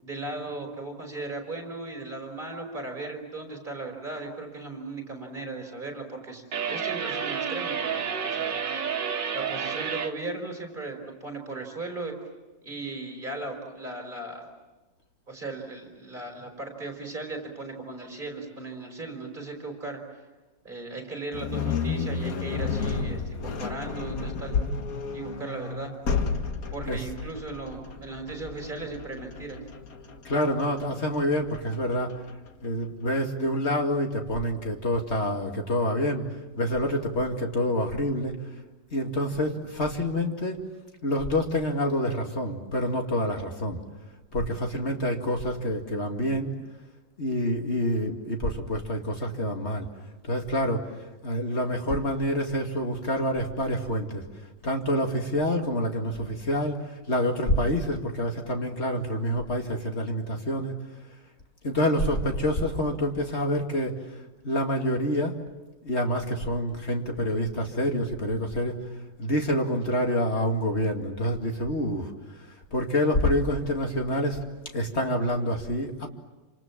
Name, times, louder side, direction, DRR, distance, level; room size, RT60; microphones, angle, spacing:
voice 1, 0.0-12.1 12.6-14.5 15.3-20.2 20.6-24.7 25.1-25.9 26.7-29.6, right 3 dB, 25° right, 2 dB, 5.5 m, -37 dB
sound 1, 6.5-10.1, right 7 dB, 75° right, 2.1 m, -30 dB
sound 2, 21.3-32.5, left 5 dB, 50° left, 1.8 m, -32 dB
voice 2, 30.2-32.2 32.6-36.3 36.6-38.3 38.9-40.6 41.0-43.8 44.3-46.5 47.2-49.9 50.2-50.9 51.2-54.2 54.6-60.7 61.6-63.9 64.4-65.4 65.8-68.7 69.2-72.1 72.7-74.4 74.7-76.1, equal, 35° left, 3 dB, 2.6 m, -27 dB
28.0 x 27.0 x 7.4 m, 1.2 s
omnidirectional pair, 2.0 m